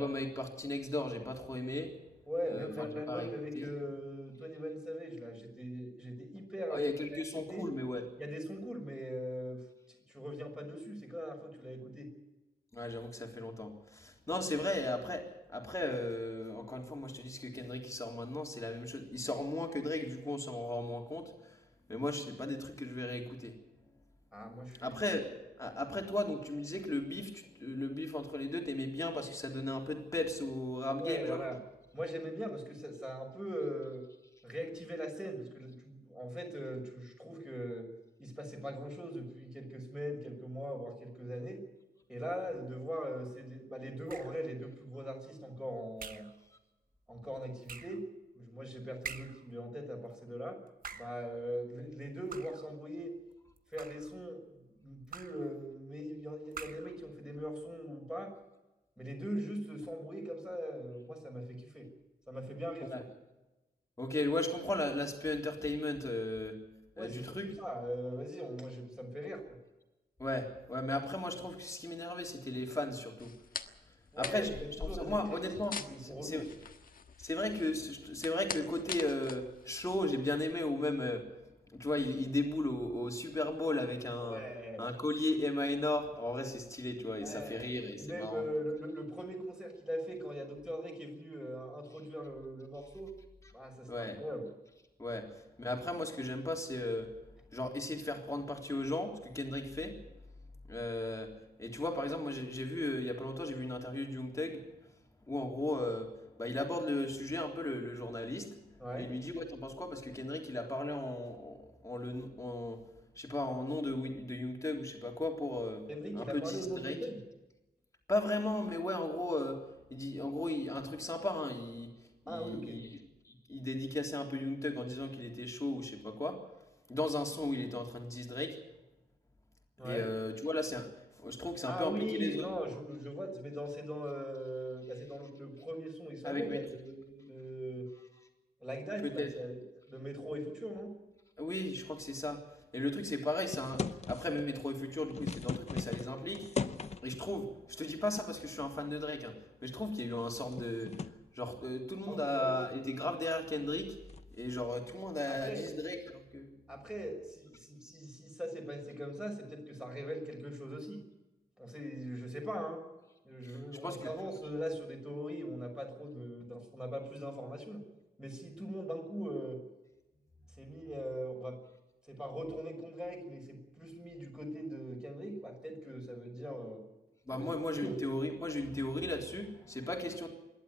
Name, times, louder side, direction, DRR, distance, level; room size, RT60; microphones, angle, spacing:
voice 1, 0.0-1.9 2.5-3.3 3.5-3.7 6.7-8.0 12.7-21.6 21.9-23.6 24.8-31.4 62.8-63.0 64.0-66.6 67.0-67.5 70.2-73.3 74.2-74.5 74.8-76.4 77.2-81.3 81.7-84.4 84.8-88.4 93.9-94.2 95.0-97.1 97.5-100.0 100.6-101.3 101.6-104.6 105.3-106.1 106.4-108.6 109.0-112.8 113.2-115.8 116.1-117.0 118.1-121.9 122.3-123.0 123.2-126.4 126.9-128.6 129.8-132.5 136.2-136.6 139.0-139.3 141.4-142.4 142.7-146.7 147.0-149.3 149.6-151.1 151.3-154.0 154.3-156.5 163.4-164.1 177.3-180.3, left 1 dB, 20° left, 2 dB, 3.6 m, -36 dB
voice 2, 2.3-7.2 7.5-7.7 8.2-12.1 24.3-25.0 31.0-31.6 31.9-34.0 34.4-37.9 38.2-41.6 42.1-46.3 47.1-48.0 48.3-50.6 50.9-53.1 53.7-58.3 59.0-61.9 62.3-63.0 67.0-69.6 74.1-75.5 75.8-76.4 84.2-84.8 87.2-87.7 88.0-93.1 93.5-94.5 108.8-109.1 115.9-117.2 122.3-122.8 129.8-130.0 131.7-137.9 138.6-139.6 139.9-140.9 152.1-152.5 155.3-155.7 156.7-161.0 161.6-162.8 163.2-167.8 168.2-169.6 170.6-171.6 172.0-176.8 177.3-177.5 177.8-178.0, equal, 5° right, 2 dB, 6.2 m, -41 dB
sound 1, 44.1-44.5 46.0-46.4 47.7-48.0 49.0-49.5 50.7-51.2 52.3-52.7 53.6-54.2 55.1-55.5 56.5-57.0, right 6 dB, 60° right, 1.3 m, -46 dB
sound 2, 73.2-80.5, left 5 dB, 60° left, 1.5 m, -44 dB
sound 3, 143.5-144.5 144.9-147.2 148.2-148.7 149.0-149.1 149.8-151.2 154.1-154.3, left 5 dB, 40° left, 0.9 m, -39 dB
26.5 x 12.0 x 9.5 m, 1.0 s
wide cardioid pair, 120°, 16 cm